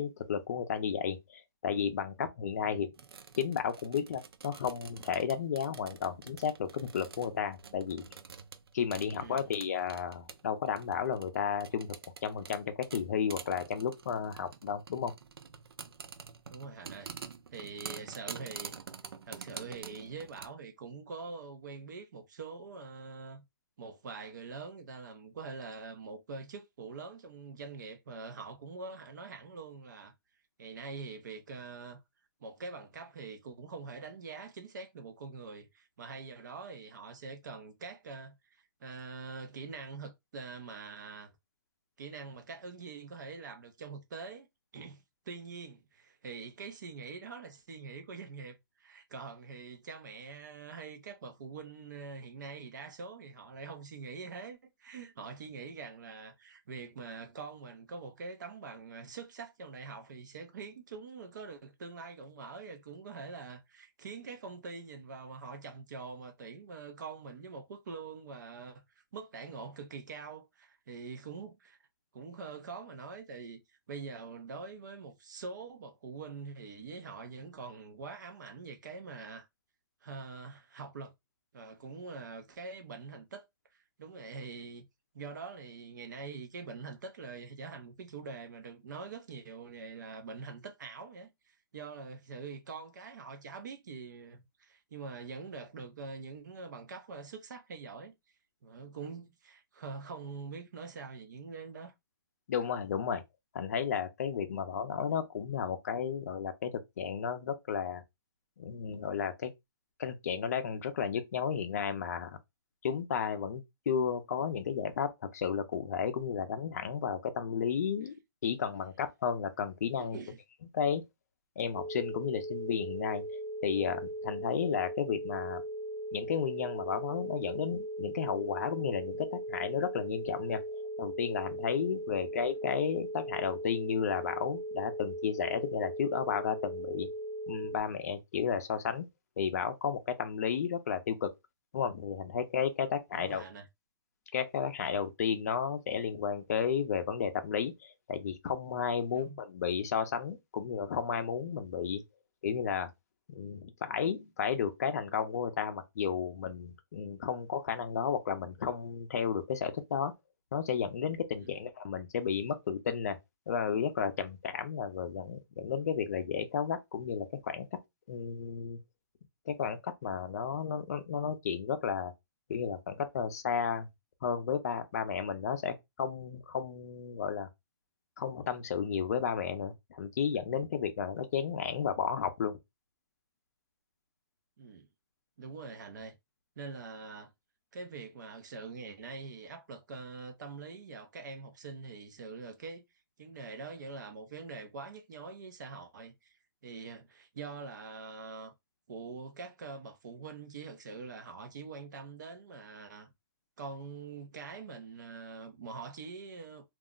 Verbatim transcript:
thực lực của người ta như vậy. Tại vì bằng cấp hiện nay thì chính Bảo cũng biết đó, nó không thể đánh giá hoàn toàn chính xác được cái thực lực của người ta. Tại vì khi mà đi học á, thì uh, đâu có đảm bảo là người ta trung thực một trăm phần trăm trong các kỳ thi hoặc là trong lúc uh, học đâu, đúng không? Đúng rồi Hạnh ơi. Thì sự thì thật sự thì với Bảo thì cũng có quen biết một số uh, một vài người lớn, người ta làm có thể là một uh, chức vụ lớn trong doanh nghiệp, uh, họ cũng có nói hẳn luôn là ngày nay thì việc uh, một cái bằng cấp thì cũng không thể đánh giá chính xác được một con người, mà hay vào đó thì họ sẽ cần các uh, uh, kỹ năng thực uh, mà kỹ năng mà các ứng viên có thể làm được trong thực tế. Tuy nhiên thì cái suy nghĩ đó là suy nghĩ của doanh nghiệp, còn thì cha mẹ hay các bậc phụ huynh hiện nay thì đa số thì họ lại không suy nghĩ như thế. Họ chỉ nghĩ rằng là việc mà con mình có một cái tấm bằng xuất sắc trong đại học thì sẽ khiến chúng có được tương lai rộng mở, và cũng có thể là khiến các công ty nhìn vào mà họ trầm trồ mà tuyển con mình với một mức lương và mức đãi ngộ cực kỳ cao. Thì cũng cũng khó mà nói, tại vì bây giờ đối với một số bậc phụ huynh thì với họ vẫn còn quá ám ảnh về cái mà uh, học lực, uh, cũng là cái bệnh thành tích. Đúng vậy, thì do đó thì ngày nay thì cái bệnh thành tích là trở thành một cái chủ đề mà được nói rất nhiều về là bệnh thành tích ảo vậy. Do là sự con cái họ chả biết gì nhưng mà vẫn được được những bằng cấp xuất sắc hay giỏi, cũng không biết nói sao về những cái đó. Đúng rồi, đúng rồi. Thành thấy là cái việc mà Bảo nói nó cũng là một cái gọi là cái thực trạng nó rất là gọi là cái cái thực trạng nó đang rất là nhức nhối hiện nay, mà chúng ta vẫn chưa có những cái giải pháp thật sự là cụ thể cũng như là đánh thẳng vào cái tâm lý chỉ cần bằng cấp hơn là cần kỹ năng của những cái em học sinh cũng như là sinh viên hiện nay. Thì uh, Thành thấy là cái việc mà những cái nguyên nhân mà Bảo nói nó dẫn đến những cái hậu quả cũng như là những cái tác hại nó rất là nghiêm trọng nha. Đầu tiên là Thành thấy về cái cái tác hại đầu tiên như là Bảo đã từng chia sẻ, tức là trước đó Bảo đã từng bị um, ba mẹ chỉ là so sánh, thì Bảo có một cái tâm lý rất là tiêu cực, đúng không? Thì Thành thấy cái cái tác hại đầu các cái tác hại đầu tiên nó sẽ liên quan tới về vấn đề tâm lý. Tại vì không ai muốn mình bị so sánh, cũng như là không ai muốn mình bị kiểu như là phải phải được cái thành công của người ta mặc dù mình không có khả năng đó hoặc là mình không theo được cái sở thích đó. Nó sẽ dẫn đến cái tình trạng đó là mình sẽ bị mất tự tin nè, rất là trầm cảm, là rồi dẫn dẫn đến cái việc là dễ cáu gắt, cũng như là cái khoảng cách cái khoảng cách mà nó nó nó nói chuyện rất là kiểu như là khoảng cách xa hơn với ba ba mẹ mình, nó sẽ không không gọi là không tâm sự nhiều với ba mẹ nữa, thậm chí dẫn đến cái việc là nó chán nản và bỏ học luôn. Ừ, đúng rồi Thành ơi. Nên là cái việc mà thực sự ngày nay thì áp lực uh, tâm lý vào các em học sinh thì sự là cái vấn đề đó vẫn là một vấn đề quá nhức nhối với xã hội. Thì do là phụ các uh, bậc phụ huynh chỉ thực sự là họ chỉ quan tâm đến mà con cái mình uh, mà họ chỉ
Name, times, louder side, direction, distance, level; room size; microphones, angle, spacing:
voice 1, 0.0-2.9 3.4-8.0 8.7-12.0 12.2-15.1 102.5-103.2 103.5-108.0 108.6-109.5 110.0-112.4 112.8-118.1 118.4-120.2 120.7-121.0 121.6-123.2 123.6-125.6 126.1-130.6 131.0-137.1 137.5-139.1 139.4-141.3 141.7-143.4 144.3-152.0 152.4-152.9 153.3-160.1 160.5-163.2 163.5-167.7 168.1-168.8 169.5-172.1 172.5-173.9 174.2-177.5 178.2-182.6, left 7 dB, 40° left, 0.5 m, -33 dB
sound 1, 2.9-20.5, right 6 dB, 90° right, 0.5 m, -48 dB
voice 2, 9.2-9.5 16.5-17.1 17.5-18.7 19.3-23.4 23.8-30.1 30.6-32.0 32.4-41.3 42.0-44.5 44.7-68.8 69.1-71.8 72.1-73.6 73.9-79.5 80.0-81.1 81.5-83.5 83.7-84.9 85.1-98.1 98.6-101.9 120.0-120.4 132.1-132.3 143.1-143.7 149.1-149.4 161.4-161.5 184.6-184.9 185.4-186.2 186.6-187.3 187.7-192.8 193.2-198.5 198.9-203.1 203.6-206.7, right 4 dB, 50° right, 0.6 m, -44 dB
sound 2, 121.7-137.8, right 1 dB, 25° left, 1.2 m, -39 dB
2.4 x 2.0 x 3.6 m
hypercardioid pair, 170°, 12 cm